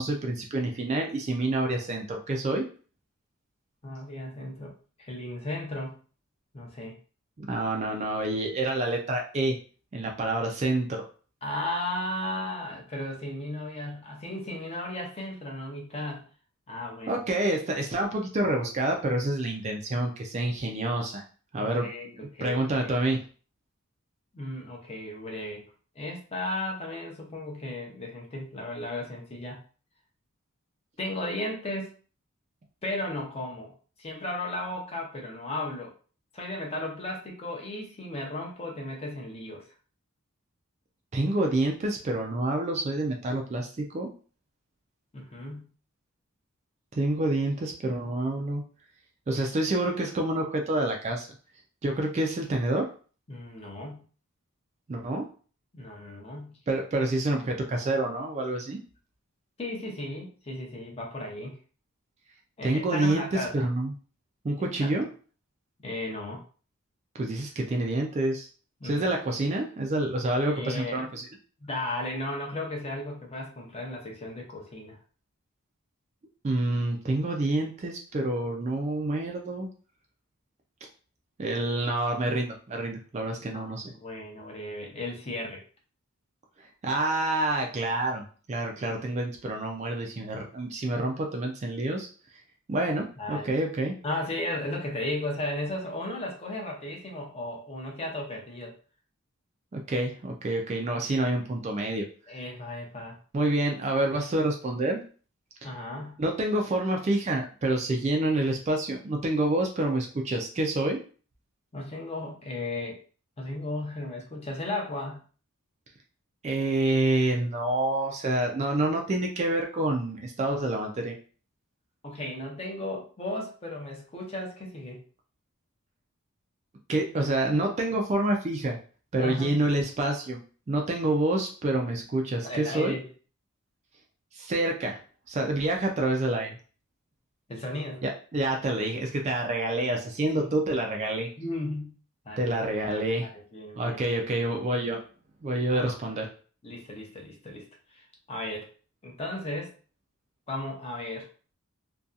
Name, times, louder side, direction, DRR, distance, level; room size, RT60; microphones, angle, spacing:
voice 1, 0.0-2.7 7.4-9.6 9.9-11.0 17.1-21.2 21.5-21.9 22.2-23.2 41.1-44.1 46.9-48.6 49.3-51.3 51.8-52.9 54.9-55.2 56.7-58.8 62.6-63.9 64.4-65.1 67.1-68.5 68.8-71.3 76.4-79.7 81.4-83.8 86.8-88.2 88.5-92.1 92.7-93.9 99.7-102.1 103.3-105.0 106.2-111.0 116.4-121.2 126.9-128.8 129.1-130.4 130.7-132.9 134.3-135.0 135.3-136.6 138.0-141.3 142.4-143.2 143.8-145.0 145.4-146.3, right 1 dB, 30° right, 2 dB, 0.3 m, -28 dB
voice 2, 3.8-4.7 5.0-6.0 6.5-7.0 11.4-16.3 16.7-17.2 21.6-23.0 24.3-25.7 26.0-29.6 31.0-31.9 32.8-33.7 34.0-35.9 36.3-39.7 45.1-45.7 53.3-54.1 55.7-56.6 59.6-61.6 62.6-63.7 64.8-65.0 65.8-66.4 68.8-69.0 70.4-71.1 71.6-75.0 83.4-85.6 88.9-89.0 93.2-93.6 94.0-98.7 102.3-103.2 105.6-106.2 111.7-113.0 113.4-115.2 122.0-125.0 129.2-129.6 132.4-133.0 137.5-138.0 140.3-140.6 141.4-142.0 142.3-144.2 145.7-145.8 146.6-148.7 149.0-149.7 150.5-151.3, left 1 dB, 30° left, 1 dB, 0.6 m, -35 dB
2.6 x 2.2 x 2.3 m, 0.39 s
head